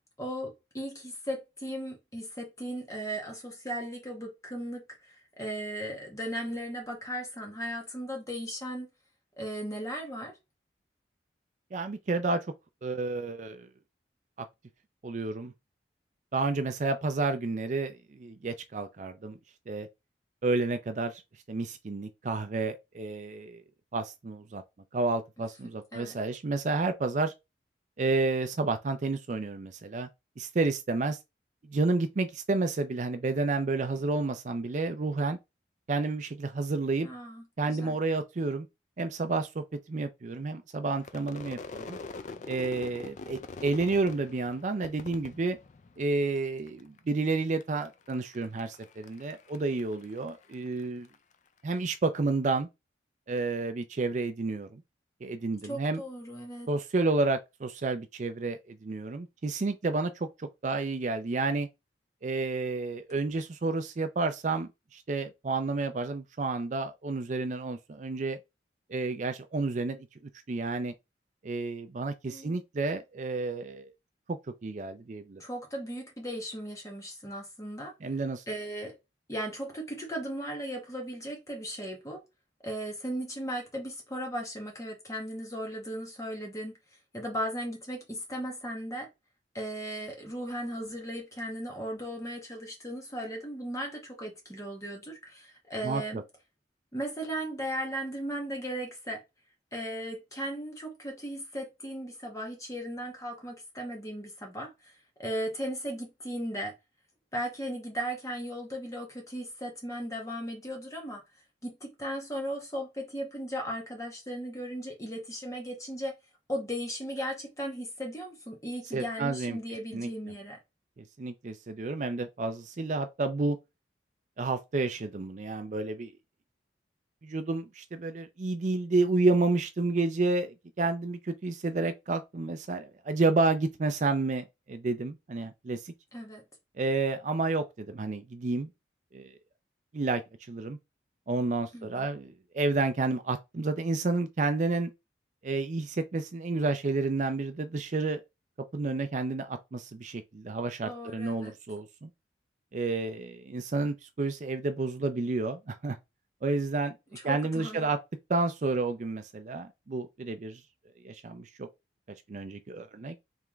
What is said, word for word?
O ilk hissettiğim hissettiğin, eee, asosyallik, o bıkkınlık, eee, dönemlerine bakarsan hayatında değişen, eee, neler var? Yani, bir kere daha çok, eee, aktif oluyorum. Daha önce mesela pazar günleri, iii, geç kalkardım. İşte, öğlene kadar, işte, miskinlik, kahve, eee, faslını uzatma, kahvaltı faslını uzatma Evet. vesaire. Şimdi mesela her pazar, eee, sabahtan tenis oynuyorum mesela. İster istemez canım gitmek istemese bile, hani, bedenen böyle hazır olmasam bile ruhen kendimi bir şekilde hazırlayıp A! kendimi Güzel. oraya atıyorum. Hem sabah sohbetimi yapıyorum hem sabah antrenmanımı yapıyorum. Eee, e eğleniyorum da bir yandan da dediğim gibi, eee, birileriyle ta tanışıyorum her seferinde. O da iyi oluyor. Eee, hem iş bakımından, eee, bir çevre ediniyorum, edindim. Çok Hem doğru, evet. sosyal olarak sosyal bir çevre ediniyorum. Kesinlikle bana çok çok daha iyi geldi. Yani, eee, öncesi sonrası yaparsam, işte, puanlama yaparsam şu anda on üzerinden onsun. Önce, eee, gerçi on üzerinden iki üçtü. Yani, eee, bana kesinlikle, eee, çok çok iyi geldi diyebilirim. Çok da büyük bir değişim yaşamışsın aslında. Hem de nasıl. Eee, yani, çok da küçük adımlarla yapılabilecek de bir şey bu. Eee, senin için belki de bir spora başlamak, evet, kendini zorladığını söyledin ya da bazen gitmek istemesen de, eee, ruhen hazırlayıp kendini orada olmaya çalıştığını söyledin. Bunlar da çok etkili oluyordur. Eee, Muhakkak. mesela, hani, değerlendirmen de gerekse, eee, kendini çok kötü hissettiğin bir sabah, hiç yerinden kalkmak istemediğin bir sabah, eee, tenise gittiğinde, belki, hani, giderken yolda bile o kötü hissetmen devam ediyordur ama gittikten sonra o sohbeti yapınca, arkadaşlarını görünce, iletişime geçince o değişimi gerçekten hissediyor musun? "İyi ki Hissetmez miyim? gelmişim." diyebileceğim Kesinlikle. yere. Kesinlikle hissediyorum hem de fazlasıyla. Hatta bu hafta yaşadım bunu. Yani, böyle bir vücudum, işte, böyle iyi değildi, uyuyamamıştım gece, kendimi kötü hissederek kalktım vesaire. "Acaba gitmesem mi?" eee, dedim. Hani, klasik. Evet. Eee, ama yok dedim, hani, gideyim, eee, illaki açılırım. Ondan Hı hı. sonra, eee, evden kendimi attım. Zaten insanın kendinin, eee, iyi hissetmesinin en güzel şeylerinden biri de dışarı kapının önüne kendini atması bir şekilde. Hava Doğru, şartları ne olursa evet. olsun. Eee, insanın psikolojisi evde bozulabiliyor. O yüzden, eee, Çok kendimi dışarı doğru. attıktan sonra o gün mesela bu bire bir, eee, yaşanmış çok birkaç gün önceki örnek.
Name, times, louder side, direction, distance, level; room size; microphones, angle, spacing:
voice 1, 0.2-8.9 9.4-10.4 25.9-26.2 37.0-38.0 55.7-56.7 72.3-72.6 75.4-77.9 78.5-79.0 79.3-82.2 82.6-86.8 87.1-89.1 89.5-96.2 96.9-99.2 99.7-104.9 105.2-106.7 107.3-111.2 111.6-116.1 116.5-120.6 136.1-136.4 141.7-142.1 150.9-151.5 157.1-157.9, equal, 20° left, 1.2 m, -37 dB
voice 2, 11.7-12.4 12.8-13.7 15.0-15.5 16.3-19.4 19.7-19.9 20.4-21.2 21.5-23.6 23.9-24.6 24.9-27.3 28.0-30.1 30.4-31.2 31.7-35.4 35.9-37.1 37.6-38.7 39.0-42.0 42.5-45.6 46.0-51.1 51.6-52.7 53.3-54.8 55.2-56.0 56.7-61.7 62.2-68.4 68.9-70.1 70.5-70.9 71.4-73.9 74.3-75.4 78.0-78.4 95.8-96.2 118.9-119.6 119.9-120.1 121.0-123.6 124.4-126.1 127.2-135.9 136.8-138.7 139.1-139.4 139.9-140.2 140.5-140.8 141.3-144.9 145.4-148.2 148.7-152.1 152.7-156.0 156.4-157.0 157.2-158.0 158.3-160.6 161.0-161.7 162.3-163.1, right 3 dB, 40° right, 0.4 m, -30 dB
Crowd / Fireworks, 41.0-46.4 46.7-47.3 47.6-51.2, left 3 dB, 40° left, 0.4 m, -44 dB
3.6 x 3.4 x 3.1 m
head